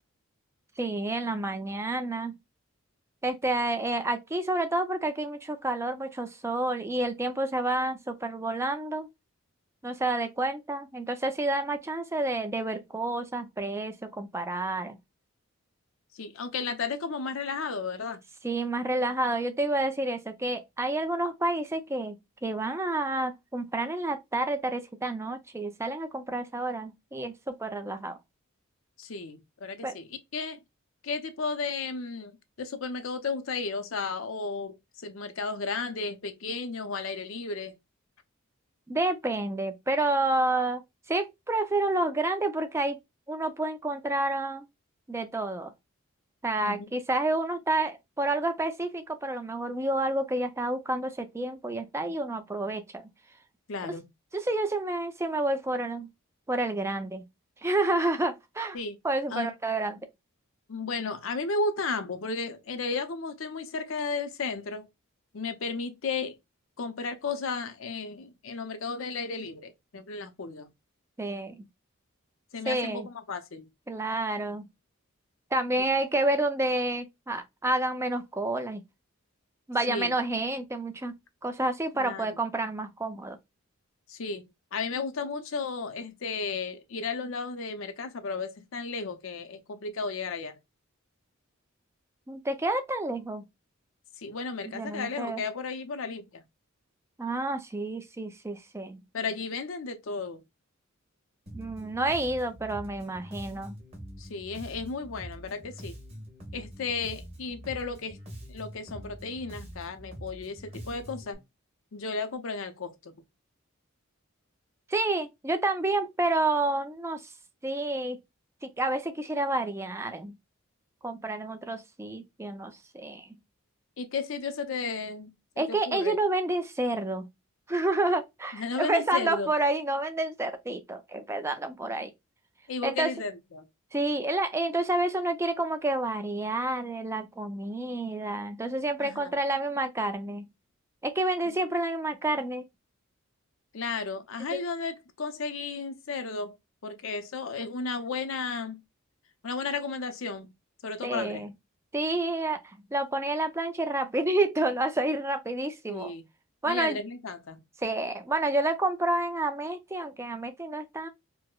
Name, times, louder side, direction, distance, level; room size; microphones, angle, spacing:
voice 1, 0.8-2.4 3.2-9.1 9.8-15.0 18.4-22.2 22.4-28.2 29.8-29.9 38.9-40.8 41.1-43.0 43.3-44.7 45.1-45.7 46.4-53.0 53.8-53.9 54.3-56.1 56.5-57.2 57.6-58.8 59.0-60.0 71.2-71.6 72.6-73.1 73.9-74.6 75.5-78.8 79.7-81.1 81.4-83.4 92.3-93.4 94.7-95.4 97.2-99.0 101.5-103.8 114.9-117.2 117.6-118.2 118.6-120.4 121.0-123.3 125.6-127.2 127.7-132.1 132.8-133.1 133.9-140.4 141.0-142.7 144.4-144.6 151.0-151.5 151.9-156.1 156.6-157.0 157.8-161.1, right 2 dB, 15° right, 0.4 m, -29 dB
voice 2, 16.1-18.2 29.0-30.6 31.0-37.7 46.6-46.9 53.7-54.1 58.7-59.0 59.3-59.5 60.7-64.9 65.3-66.4 66.8-70.7 72.5-73.7 79.9-80.1 81.9-82.3 84.1-90.6 94.2-96.4 99.1-100.4 104.2-105.9 106.5-108.2 108.5-111.4 111.9-113.1 124.0-126.2 128.5-129.5 132.7-133.7 139.0-139.4 141.4-141.5 143.7-146.6 146.8-148.8 149.4-150.5 150.8-151.5 155.9-156.3 156.7-157.6, left 4 dB, 65° left, 0.6 m, -34 dB
Bass guitar, 101.5-111.3, equal, 30° right, 1.3 m, -44 dB
4.6 x 2.1 x 2.2 m
head